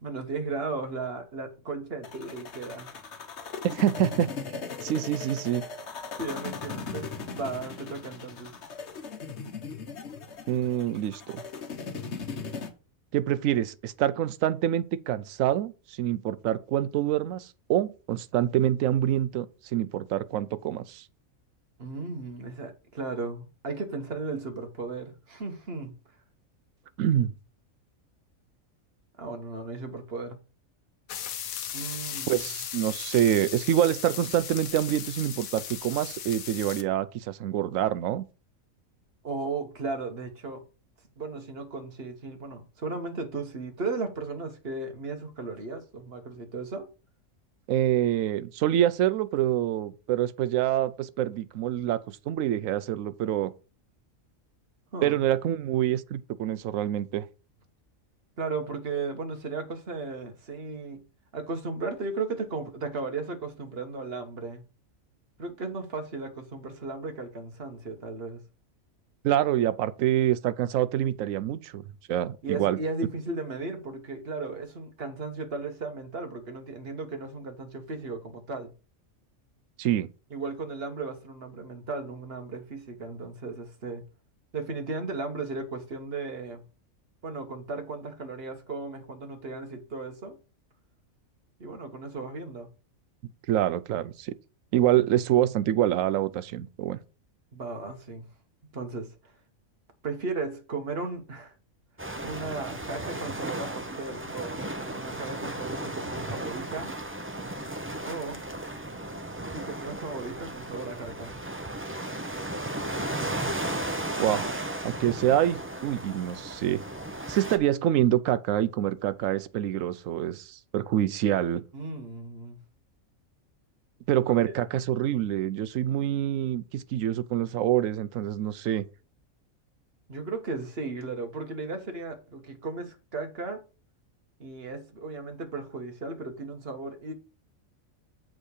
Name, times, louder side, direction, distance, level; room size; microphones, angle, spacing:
voice 1, 0.0-2.9 6.2-8.5 21.8-25.9 29.2-30.4 31.7-32.4 39.2-40.6 41.2-46.9 54.9-55.2 58.4-61.0 61.3-64.6 65.4-68.4 72.4-78.7 80.3-84.0 84.5-86.6 87.2-90.4 91.6-92.7 97.5-98.3 98.7-99.1 100.0-101.5 102.2-106.9 108.1-108.4 109.5-111.4 121.7-122.6 130.1-133.6 134.4-137.1, right 3 dB, 45° right, 1.5 m, -35 dB
sound 1, 2.0-12.7, left 5 dB, 55° left, 1.3 m, -38 dB
voice 2, 3.6-5.6 10.5-11.4 13.1-21.1 27.0-27.3 32.3-38.3 47.7-53.5 55.0-57.3 69.2-71.8 72.1-72.8 79.8-80.1 93.5-94.4 94.7-97.0 114.2-114.6 114.8-116.8 117.3-121.6 124.1-128.9, right 12 dB, 75° right, 1.0 m, -26 dB
sound 2, 31.1-36.8, left 9 dB, 85° left, 1.2 m, -37 dB
sound 3, 102.0-117.6, right 1 dB, 10° right, 0.7 m, -35 dB
7.7 x 3.7 x 6.4 m
omnidirectional pair, 1.4 m